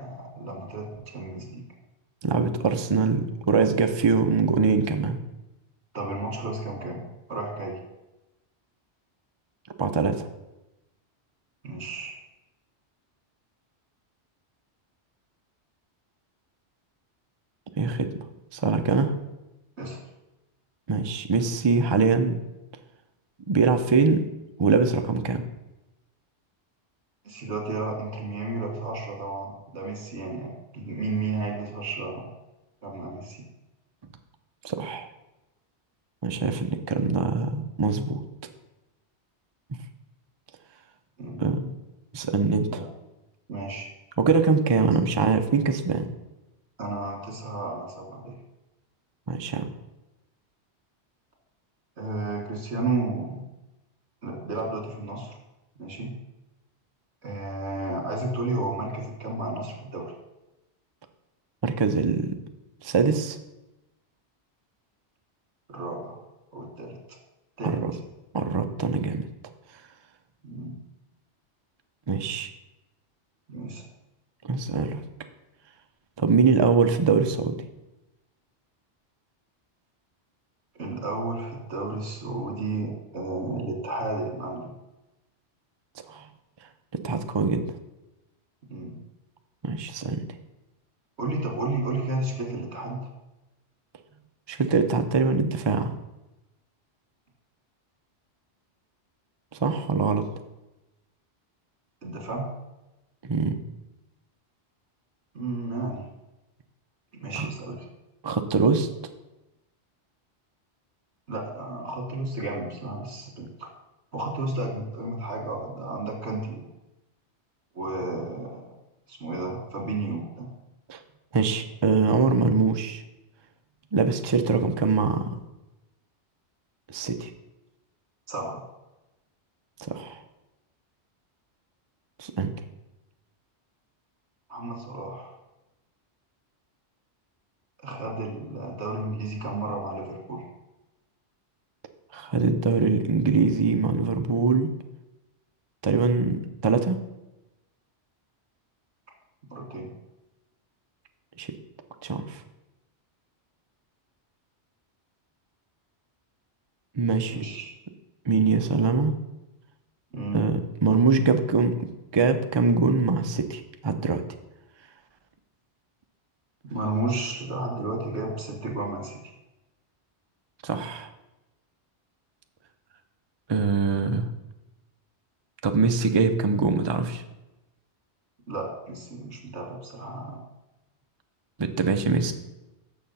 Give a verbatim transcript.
لعبت تشامبيونز ليج. لعبة أرسنال ورايس جاب فيهم جونين كمان. طب الماتش خلص كام كام رايح جاي؟ أربعة تلاتة. مش هي خدمة صارك أنا. بس ماشي. ميسي حاليا بيلعب فين ولابس رقم كام؟ ميسي دلوقتي يلعب انتر ميامي لابس عشرة طبعا، ده ميسي يعني أكيد مين مين هيلبس عشرة مع ميسي. صح. أنا شايف إن الكلام ده مظبوط. أه، اسألني أنت. ماشي هو كده كام كام؟ أنا مش عارف مين كسبان. أنا تسعة سبعة دي. ماشي يا عم. آه كريستيانو بيلعب دلوقتي في النصر. ماشي. آه عايزك تقولي هو مركز الكام مع النصر في الدوري؟ مركز السادس. الرابع أو التالت. قربت تالت. قربت أنا جامد. مم. ماشي ماشي. أسألك. طب مين الأول في الدوري السعودي؟ الأول في الدوري السعودي آه الاتحاد يا معلم. صح. الاتحاد قوي جدا. مم. ماشي اسألني. قولي طب قولي قولي كده تشكيلة الاتحاد. مشكلة الاتحاد تقريبا الدفاع. صح ولا غلط؟ الدفاع. مم. مم، يعني ماشي اسألك. خط الوسط. لا خط الوسط جامد بصراحة، بس وخط الوسط أجمد أجمد حاجة واحدة. عندك كانتي و اسمه إيه ده فابينيو. ماشي. آه عمر مرموش لابس تيشيرت رقم كام مع السيتي؟ سبعة. صح. اسألني. محمد صلاح خد الدوري الإنجليزي كام مرة مع ليفربول؟ خد الدوري الإنجليزي مع ليفربول تقريبا تلاتة. مرتين. شيت كنتش عارف. ماشي. ماشي. مين يا سلامة؟ مم. آه مرموش جاب كم جاب كام جون مع السيتي لحد دلوقتي؟ مرموش لحد دلوقتي جاب ست جوان مع سيتي. صح. آه طب ميسي جايب كام جون متعرفش؟ لا ميسي مش متابع بصراحة. بتتابعش ميسي؟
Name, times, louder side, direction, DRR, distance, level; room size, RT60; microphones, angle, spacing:
voice 1, 0.0-1.6 5.9-7.0 7.3-7.8 11.6-12.2 19.8-20.0 27.2-32.3 32.8-33.5 41.2-41.7 42.7-42.9 43.5-43.9 46.8-48.4 52.0-53.4 54.2-55.4 55.8-56.1 57.2-60.1 65.7-66.2 66.5-67.0 67.6-67.8 70.4-70.7 73.5-73.8 80.8-84.7 88.7-89.0 91.2-93.1 102.0-102.5 105.3-106.1 107.1-107.9 111.3-113.7 114.1-116.7 117.7-118.7 119.1-120.5 128.3-128.6 134.5-135.4 137.8-140.5 149.5-149.9 157.3-157.7 160.1-160.5 166.6-169.2 178.5-180.4, right 2 dB, 70° right, 1 dB, 1.9 m, -32 dB
voice 2, 2.2-5.2 9.8-10.3 17.8-18.3 18.5-19.1 20.9-22.4 23.5-24.3 24.6-25.5 34.6-35.1 36.2-38.2 41.4-41.6 42.1-42.8 44.2-46.1 49.3-49.7 61.6-62.3 62.8-63.4 67.6-67.9 68.3-69.3 72.1-72.5 74.4-75.0 76.2-77.6 86.1-86.3 87.0-87.6 89.6-90.2 94.5-95.9 99.6-100.2 103.2-103.5 107.3-107.5 108.2-108.9 120.9-121.0 121.3-123.0 123.9-125.4 126.9-127.3 129.8-130.2 132.2-132.5 142.1-144.7 145.8-147.0 151.4-151.6 152.0-152.4 156.9-157.5 158.3-159.2 160.3-161.8 162.1-164.2 170.6-171.1 173.5-174.3 175.6-177.2 181.6-182.3, right 4 dB, 40° right, 7 dB, 0.4 m, -23 dB
6.8 x 6.5 x 5.4 m, 0.97 s
omnidirectional pair, 1.2 m